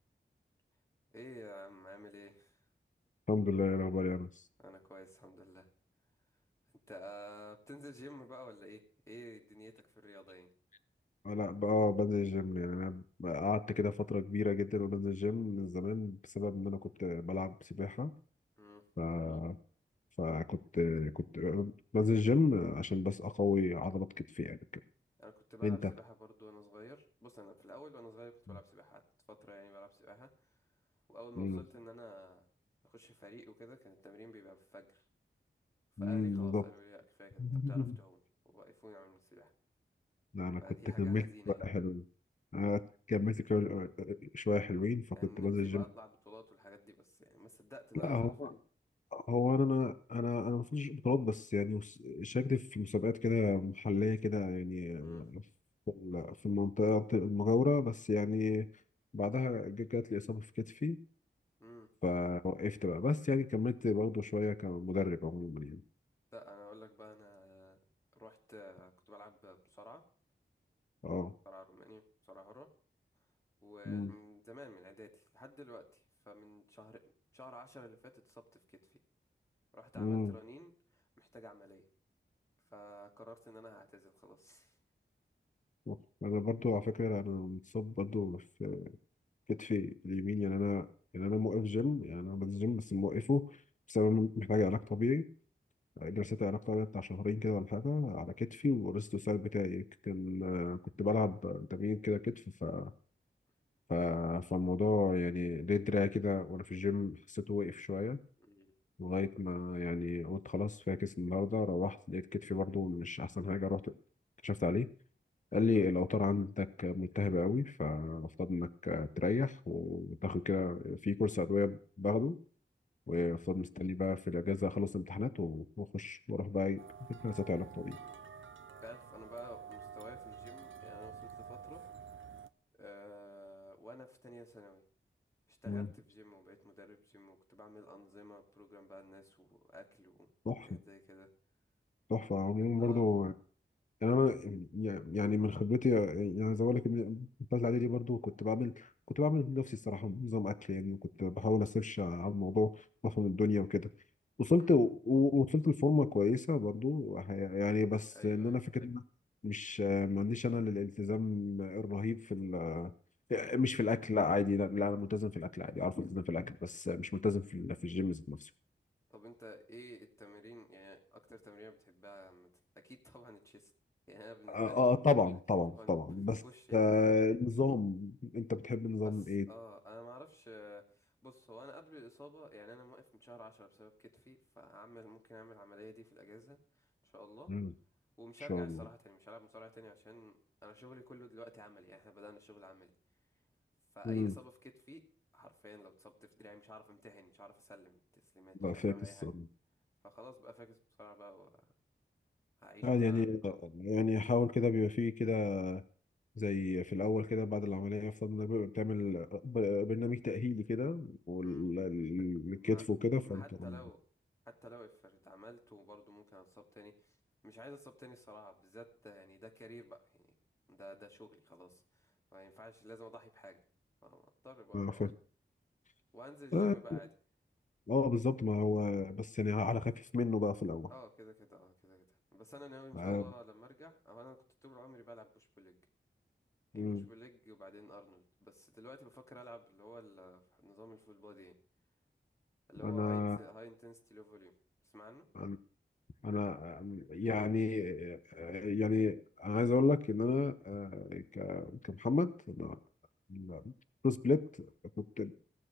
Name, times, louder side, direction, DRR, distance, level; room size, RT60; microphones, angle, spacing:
voice 1, 1.1-2.6 4.6-5.7 6.9-8.8 9.1-10.5 18.6-18.8 25.2-29.0 29.3-30.6 31.1-32.5 32.8-35.0 36.0-38.2 38.4-39.5 40.6-41.6 45.2-48.5 55.0-55.2 61.6-61.9 66.3-67.8 68.2-70.0 71.4-72.7 73.6-77.0 77.3-79.0 79.7-81.8 82.7-84.8 108.5-108.7 115.7-115.9 123.1-123.3 128.0-128.2 128.8-131.8 132.8-134.8 135.5-140.3 140.6-141.3 142.6-143.0 154.6-154.7 158.1-158.6 163.3-163.5 169.1-172.5 172.8-173.7 174.1-174.8 175.7-176.0 176.4-176.8 179.0-187.5 188.2-190.4 190.6-192.9 193.9-195.0 195.3-199.3 200.0-201.6 202.6-203.6 211.4-211.6 212.5-212.8 213.2-214.0 214.6-217.2 217.4-220.3 220.7-223.6 224.0-225.0 226.1-227.1 230.9-235.8 236.7-241.5 242.7-244.5 244.8-245.2, equal, 15° left, 3 dB, 2.6 m, -54 dB
voice 2, 3.3-4.3 11.2-18.1 19.0-19.6 20.2-24.6 25.6-25.9 31.4-31.6 36.0-36.6 37.4-38.0 40.3-40.6 41.0-42.0 42.5-42.8 43.1-45.1 45.4-45.8 47.9-48.5 49.1-55.4 55.9-58.7 59.1-61.0 62.0-65.8 71.0-71.3 73.9-74.1 80.0-80.3 85.9-86.0 86.2-88.9 89.5-90.9 91.1-93.5 93.9-95.2 96.0-102.9 103.9-108.2 109.0-113.9 114.4-114.9 115.5-122.4 123.1-126.8 127.1-128.0 135.7-135.9 140.5-140.8 142.1-143.3 144.0-148.9 149.2-153.9 154.4-159.0 159.4-162.9 163.3-168.5 174.5-176.4 176.7-179.5 187.5-187.7 188.5-188.9 194.0-194.3 198.6-199.0 199.2-199.5 202.8-205.8 206.4-213.8 224.7-225.1 226.5-227.0 227.9-230.9 232.9-233.2 236.7-237.0 242.8-243.4 245.4-245.6 246.2-252.8 253.3-253.7 254.0-254.7 255.0-255.3, left 4 dB, 40° left, 15 dB, 0.7 m, -33 dB
sound 1, 126.8-132.5, right 7 dB, 85° right, 0.6 m, -50 dB
16.0 x 7.0 x 6.3 m, 0.43 s
wide cardioid pair, 70°, 19 cm